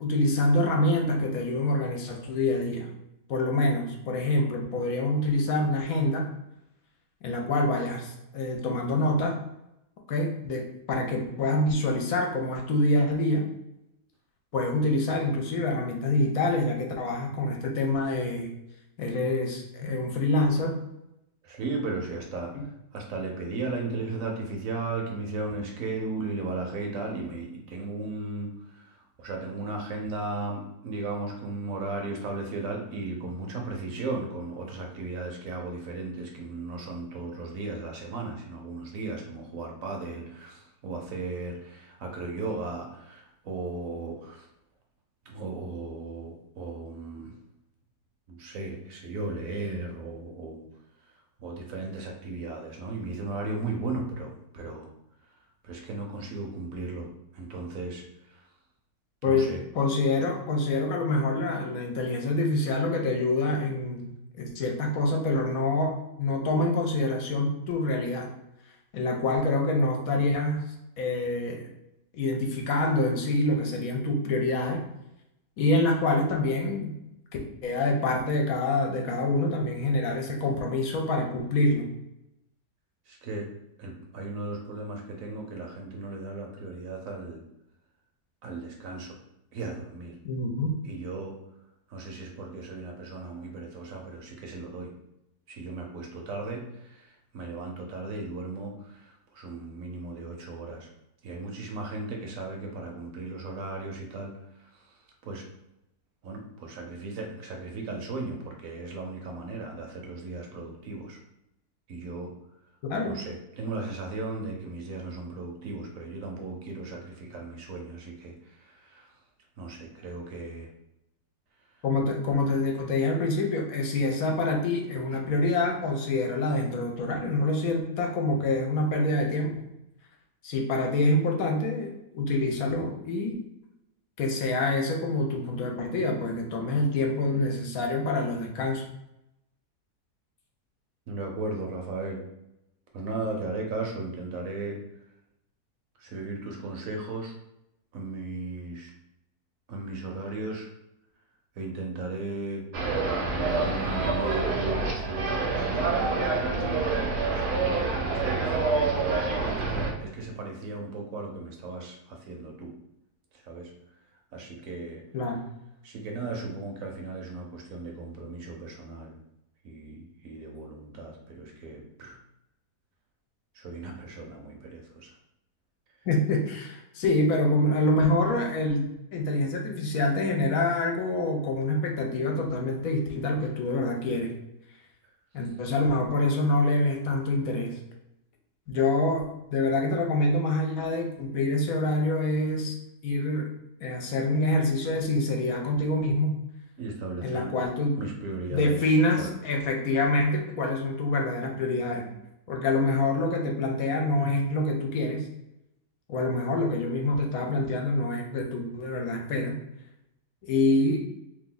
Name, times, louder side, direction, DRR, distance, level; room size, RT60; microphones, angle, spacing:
voice 1, 0.0-2.9 3.3-6.2 7.2-9.3 10.1-10.6 10.9-13.4 14.5-18.5 19.0-20.8 59.2-64.1 64.4-68.3 68.9-70.6 71.0-71.6 72.1-74.8 75.6-76.9 77.6-81.9 90.2-90.7 112.9-113.2 121.8-129.5 130.4-133.3 134.2-138.8 165.1-165.4 176.1-178.8 179.1-184.3 185.3-187.7 188.7-192.8 193.0-193.4 193.8-196.4 197.2-198.0 198.5-202.1 202.5-205.3 206.1-209.6 210.5-211.0, left 2 dB, 65° left, 1 dB, 1.0 m, -26 dB
voice 2, 21.4-44.5 45.2-47.4 48.3-50.6 51.1-54.9 55.3-57.1 57.3-58.5 59.2-59.6 83.1-83.5 83.8-87.4 88.4-89.2 89.5-90.2 90.8-91.4 91.9-94.9 95.5-100.9 101.2-105.5 106.2-111.2 111.9-112.3 113.1-119.2 119.6-120.7 125.1-125.2 141.1-142.2 142.9-144.8 146.0-147.3 147.9-148.9 149.7-150.7 151.5-152.7 153.4-156.8 157.1-162.7 163.3-163.7 164.3-165.0 165.8-169.1 169.6-172.2 173.5-175.1 176.0-176.1 196.8-197.5 197.9-199.3 204.2-204.4, right 3 dB, 60° right, 1 dB, 1.0 m, -36 dB
sound 1, 152.7-159.9, right 3 dB, 80° right, 1.3 m, -27 dB
2.9 x 2.6 x 3.8 m, 0.85 s
omnidirectional pair, 1.7 m